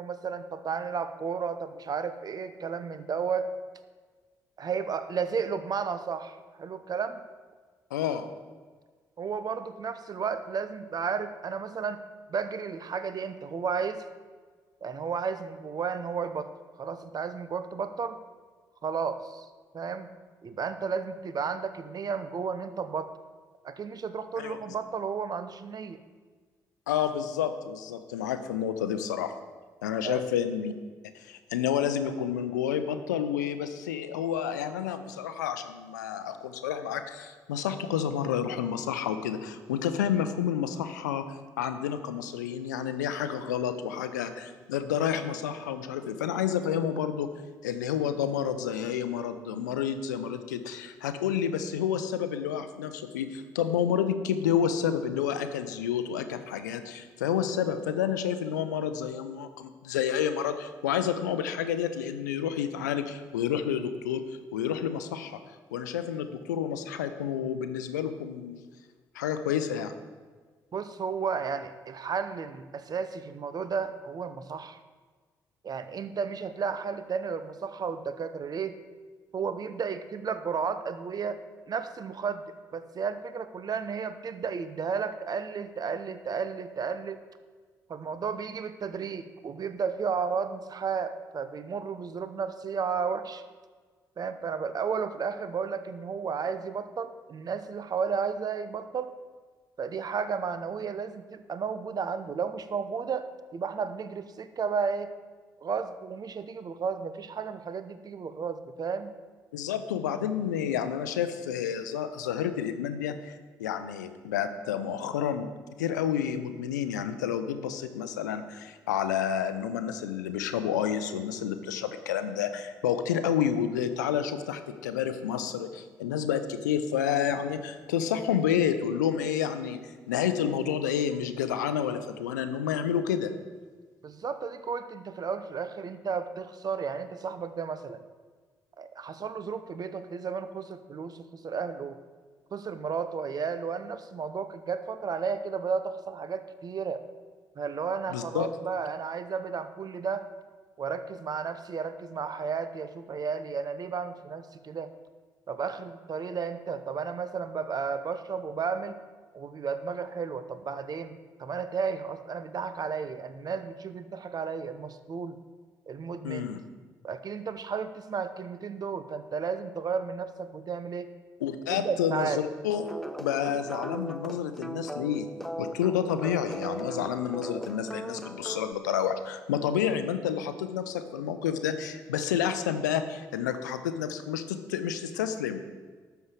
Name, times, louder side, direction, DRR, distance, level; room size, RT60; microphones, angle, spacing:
voice 1, 0.0-3.5 4.6-7.2 9.2-12.0 12.3-14.0 14.8-16.5 16.8-18.2 18.8-19.5 19.7-20.1 20.4-23.1 23.6-26.0 30.0-30.2 70.7-74.8 75.6-78.8 79.3-82.4 82.7-87.2 87.9-93.4 94.2-99.1 99.8-105.1 105.6-109.1 134.0-138.0 138.8-142.0 142.5-147.1 147.6-150.3 150.8-154.9 155.5-159.0 159.3-165.4 165.9-166.4 167.0-171.1 171.7-172.4, right 6 dB, 45° right, 12 dB, 0.8 m, -33 dB
voice 2, 7.9-8.3 24.4-24.6 26.9-29.3 29.8-30.7 31.1-47.3 47.6-64.2 64.5-65.4 65.7-68.6 69.1-69.9 109.5-115.5 115.8-129.8 130.1-133.3 148.1-148.5 166.2-166.6 171.4-172.8 173.2-175.3 175.6-185.6, left 9 dB, 80° left, 10 dB, 0.6 m, -29 dB
sound 1, 172.7-178.7, right 1 dB, ahead, 0.7 m, -38 dB
12.5 x 4.6 x 8.1 m, 1.4 s
figure-of-eight pair, 45°, 9 cm